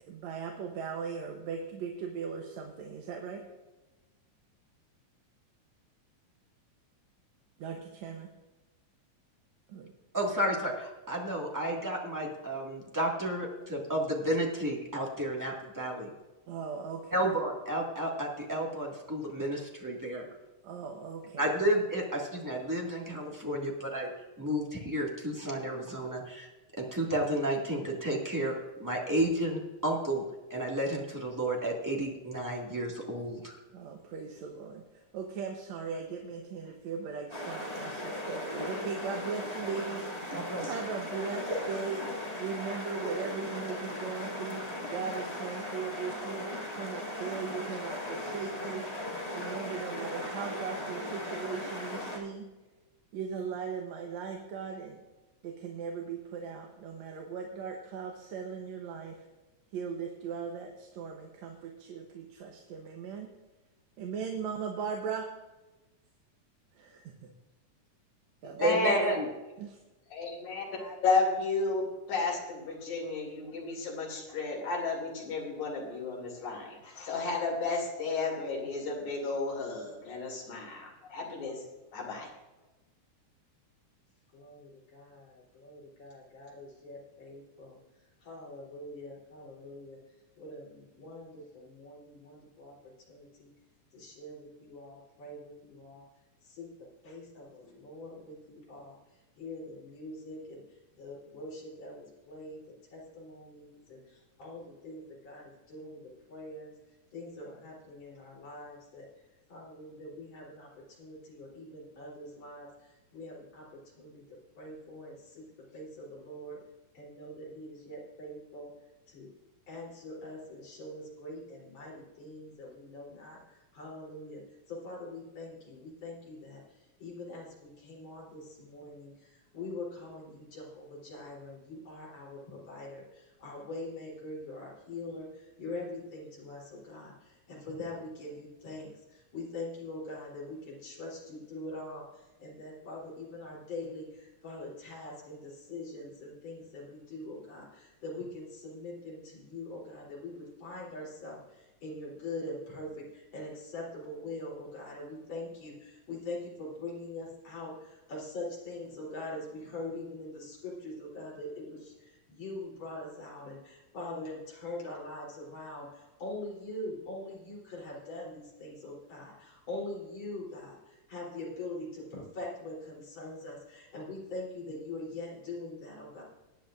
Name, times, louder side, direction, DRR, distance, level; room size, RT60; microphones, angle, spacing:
voice 1, 0.0-3.4 7.6-8.3 9.7-9.9 16.5-17.3 20.6-21.5 33.7-40.4 40.7-44.6 44.9-46.5 46.8-52.5 53.1-55.0 55.4-59.2 59.7-63.3 64.0-65.3 66.7-67.3 68.4-68.8 69.6-69.8, right 6 dB, 70° right, 2 dB, 2.2 m, -38 dB
voice 2, 10.1-16.1 17.1-20.3 21.4-24.1 24.4-26.5 26.8-28.5 28.8-30.2 30.5-33.6 40.3-40.7 68.6-69.3, right 1 dB, 10° right, -2 dB, 1.4 m, -32 dB
sound 1, 37.3-52.2, left 1 dB, 15° left, 2.2 m, -37 dB
voice 3, 68.6-69.1 70.1-81.6 81.9-82.3, left 3 dB, 75° left, -1 dB, 4.1 m, -32 dB
voice 4, 84.3-87.8 88.2-90.0 90.4-92.8 93.1-93.5 93.9-96.0 96.4-96.7 97.0-99.0 99.4-100.6 101.0-102.6 102.9-106.7 107.1-109.1 109.5-110.7 111.0-114.2 114.6-115.5 115.7-116.6 116.9-118.7 119.1-119.3 119.7-124.4 124.7-126.6 127.0-176.2, left 2 dB, 60° left, -5 dB, 4.7 m, -43 dB
19.0 x 10.5 x 2.5 m, 1.1 s
omnidirectional pair, 3.4 m